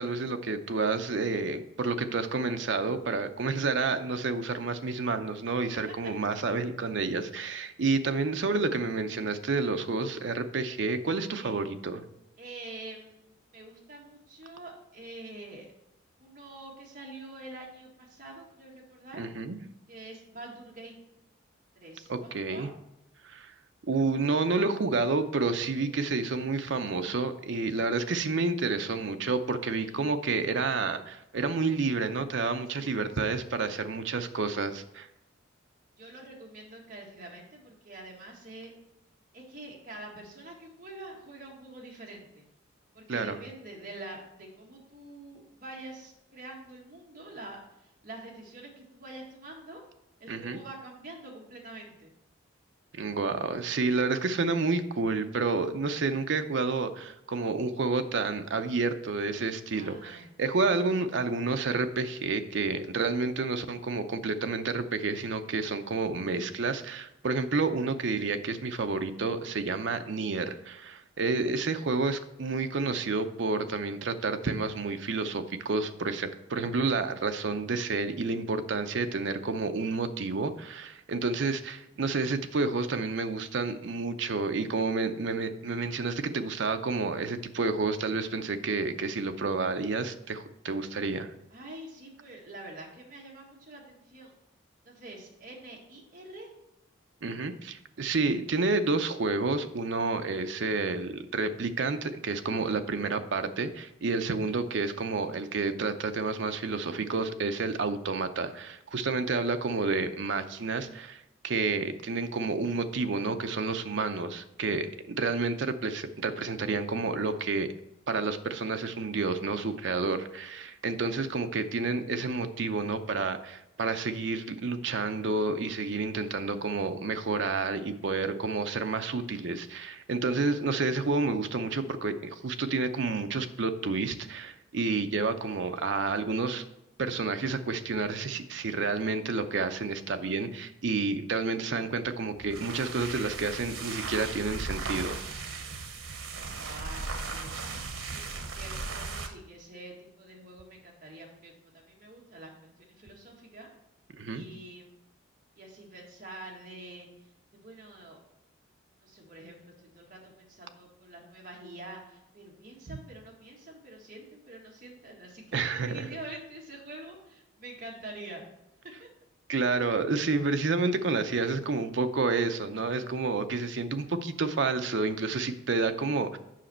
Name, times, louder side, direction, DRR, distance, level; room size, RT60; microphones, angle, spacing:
voice 1, 0.0-12.0 19.2-19.6 22.1-22.7 23.2-23.5 23.8-35.1 43.1-43.4 50.3-50.6 52.9-91.3 97.2-117.7 118.1-136.6 137.0-145.2 154.2-154.4 162.9-163.0 165.5-166.1 169.5-176.4, right 3 dB, 65° right, 8 dB, 0.6 m, -30 dB
voice 2, 12.4-15.7 16.2-19.2 19.9-20.9 21.7-22.7 25.6-26.3 29.7-30.0 32.7-32.9 36.0-38.7 39.3-42.4 42.9-49.8 50.2-52.1 59.7-60.3 91.5-94.3 94.8-96.5 146.5-147.5 148.1-153.7 154.3-154.9 155.5-158.2 159.0-168.4 169.0-169.1, right 2 dB, 40° right, -2 dB, 1.8 m, -46 dB
sound 1, 142.4-149.4, right 4 dB, 90° right, 1.0 m, -37 dB
7.5 x 5.9 x 4.3 m, 0.87 s
head